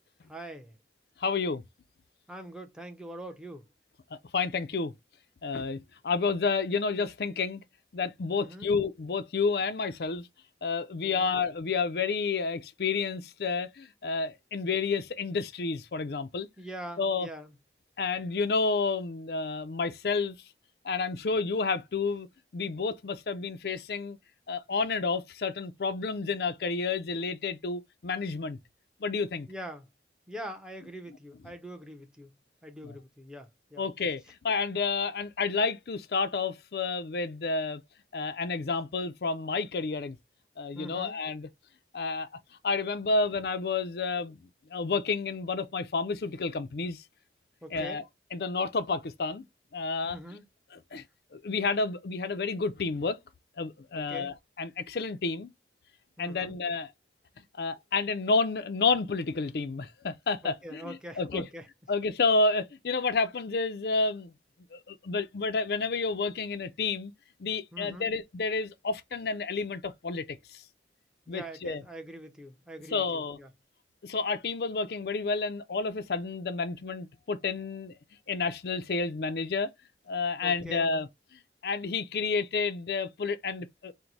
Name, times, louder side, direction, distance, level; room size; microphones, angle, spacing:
voice 1, 0.3-0.8 2.3-3.7 8.4-8.7 11.0-11.4 16.6-17.5 29.5-29.9 30.3-32.3 32.6-33.8 40.7-41.2 47.6-48.0 50.0-50.5 53.9-54.3 56.2-56.6 60.4-61.7 67.7-68.1 71.3-73.5 80.4-80.9, equal, 5° right, 0.7 m, -43 dB
voice 2, 1.2-1.6 4.1-4.9 5.4-7.6 7.9-10.3 10.6-16.5 17.0-17.3 18.0-20.5 20.8-22.3 22.5-24.2 24.5-28.6 29.0-29.5 32.8-33.0 33.8-37.8 38.1-40.2 40.6-41.5 41.9-47.0 47.7-48.0 48.3-49.5 49.7-50.2 50.7-51.0 51.3-53.2 53.6-55.5 56.2-56.9 57.6-61.5 61.9-64.3 64.7-67.1 67.4-70.6 71.3-71.8 72.9-73.4 74.0-78.0 78.3-79.7 80.1-83.9, left 4 dB, 60° left, 0.5 m, -30 dB
4.5 x 2.2 x 3.9 m
head